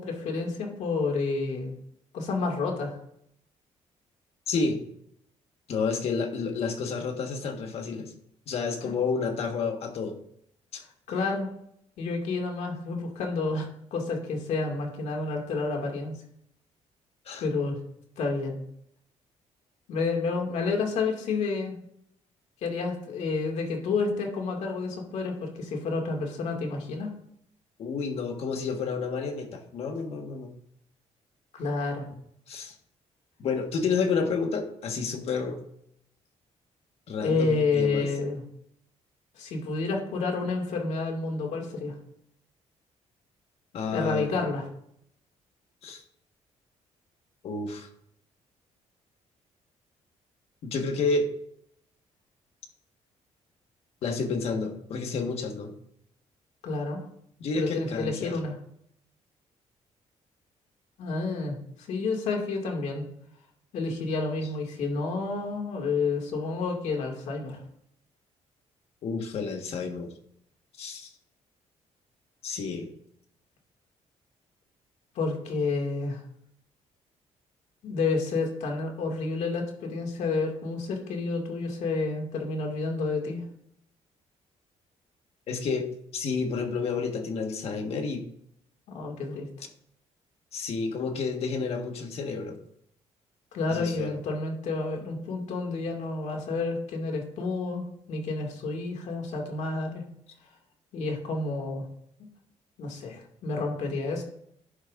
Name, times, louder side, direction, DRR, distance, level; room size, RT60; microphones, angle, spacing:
voice 1, 0.0-1.7 2.1-3.0 11.1-11.5 12.0-16.2 17.4-17.8 18.2-18.6 19.9-21.8 22.6-27.1 31.5-32.1 37.2-38.4 39.4-42.0 43.9-44.7 56.6-57.0 57.5-58.6 61.0-63.1 63.7-67.6 75.2-76.2 77.8-83.4 88.9-89.5 93.5-100.0 100.9-101.8 102.8-104.2, left 3 dB, 75° left, 1 dB, 2.4 m, -30 dB
voice 2, 4.5-4.8 5.7-8.1 8.5-10.1 10.7-10.8 17.2-17.5 27.8-30.5 32.5-32.7 33.4-35.6 37.1-38.1 43.7-44.4 45.8-46.0 47.4-47.9 50.6-51.3 54.0-55.7 57.4-58.4 69.0-70.1 70.8-71.1 72.4-72.9 85.5-88.2 90.5-92.6 93.7-94.2, left 4 dB, 55° left, 4 dB, 1.6 m, -30 dB
11.5 x 9.1 x 2.6 m, 0.70 s
cardioid pair, 160°, 12 cm